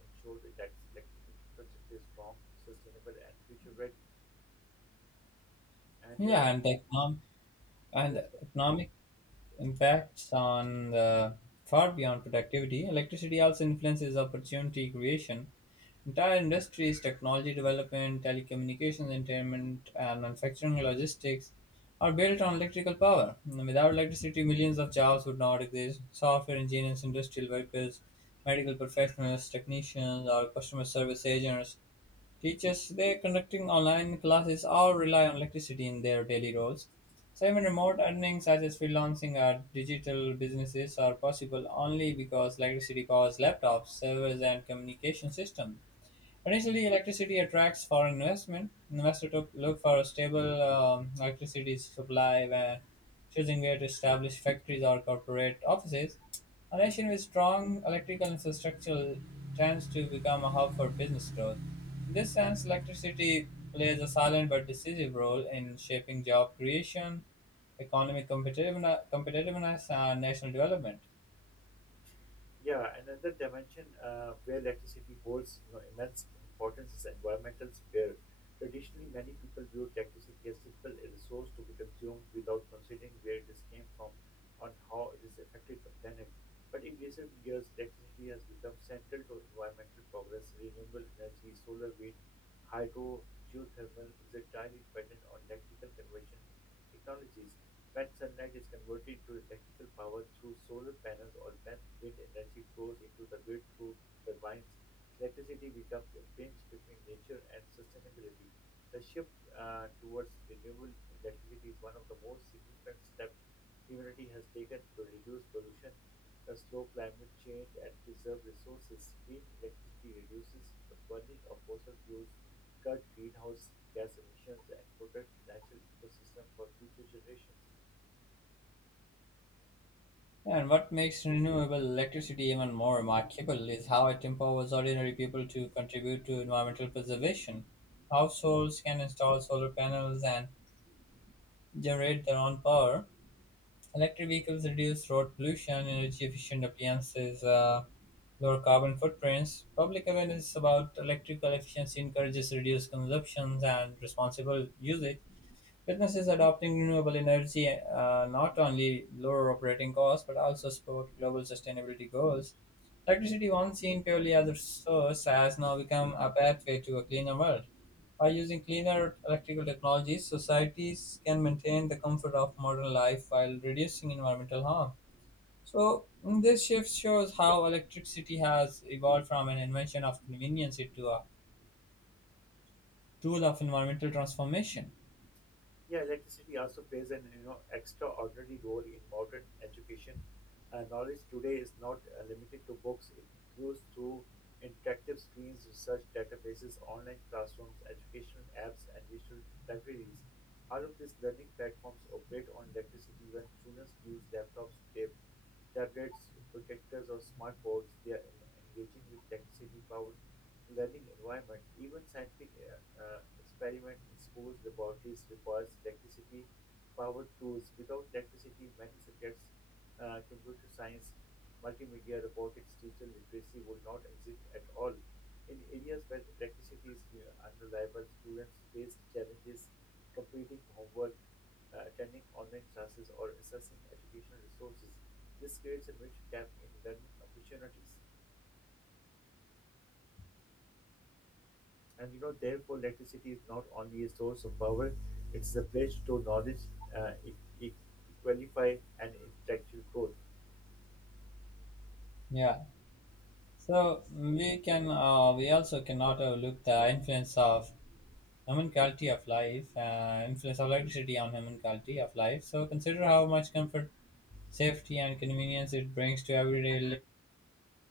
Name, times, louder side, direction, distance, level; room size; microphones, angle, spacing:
voice 1, 0.2-0.7 2.2-2.3 3.1-3.2 3.8-3.9 6.0-6.4 8.1-8.2 72.6-74.7 75.2-76.1 76.6-77.7 77.9-78.1 78.6-80.0 80.4-80.5 80.8-81.4 82.0-82.6 83.2-83.4 83.7-84.1 84.6-85.1 86.0-86.1 86.8-87.9 88.2-88.4 88.9-89.7 90.1-92.1 92.7-93.2 93.5-94.1 94.5-94.7 96.1-96.2 97.1-97.5 97.9-98.5 98.9-99.4 100.0-101.7 102.3-102.4 102.8-102.9 103.5-103.9 104.3-104.6 105.2-105.3 105.6-106.0 106.4-106.5 107.3-107.4 108.2-108.3 109.5-110.2 110.6-110.9 111.6-111.9 112.2-112.4 113.9-114.6 115.0-115.7 116.7-117.1 117.5-117.9 118.2-118.4 118.7-118.8 119.3-119.4 120.0-120.4 121.1-121.2 121.7-121.8 122.1-122.2 122.8-123.5 123.9-124.1 124.5-124.6 125.1-125.2 125.5-125.6 185.9-186.2 186.5-187.6 188.0-189.2 190.7-192.9 193.6-194.2 194.6-194.9 195.4-197.7 198.5-198.7 199.3-199.4 199.7-200.1 200.7-200.9 201.2-201.3 201.6-201.7 202.3-202.8 203.3-204.6 204.9-205.1 205.7-206.1 206.9-208.2 208.8-208.9 209.9-210.1 210.7-212.2 212.7-213.2 213.6-213.9 214.4-214.5 214.8-215.1 215.5-215.6 216.3-216.4 217.0-217.6 217.9-218.2 218.6-218.9 219.2-219.3 220.0-220.2 220.8-221.0 221.6-222.5 222.8-224.0 224.7-225.0 225.5-226.2 226.8-227.2 227.6-228.4 228.7-228.9 229.1-229.5 230.3-230.4 230.8-231.1 231.7-232.1 232.3-232.4 232.8-232.9 233.2-233.3 234.6-234.7 235.6-235.8 236.3-236.4 236.8-236.9 242.0-242.9 243.2-247.2 247.6-247.7 248.2-250.1, equal, 5° left, 1.3 m, -42 dB
voice 2, 6.2-7.2 7.9-8.3 8.5-8.9 9.6-11.4 11.7-15.5 15.8-15.9 16.2-21.5 22.0-28.0 28.5-31.7 32.4-36.8 37.4-45.8 46.4-52.8 53.3-56.1 56.7-59.2 59.5-61.6 62.1-63.5 63.7-67.2 67.9-71.0 130.5-137.6 138.1-140.5 141.7-143.0 143.9-147.8 148.4-155.2 155.9-162.5 163.1-167.6 168.2-174.9 175.7-181.2 183.2-184.9 252.3-252.7 253.7-257.7 258.5-263.9 264.5-267.0, left 1 dB, 25° left, 0.4 m, -31 dB
Motorcycle / Engine, 57.5-66.0, right 1 dB, 50° right, 0.7 m, -44 dB
2.8 x 2.2 x 2.3 m
head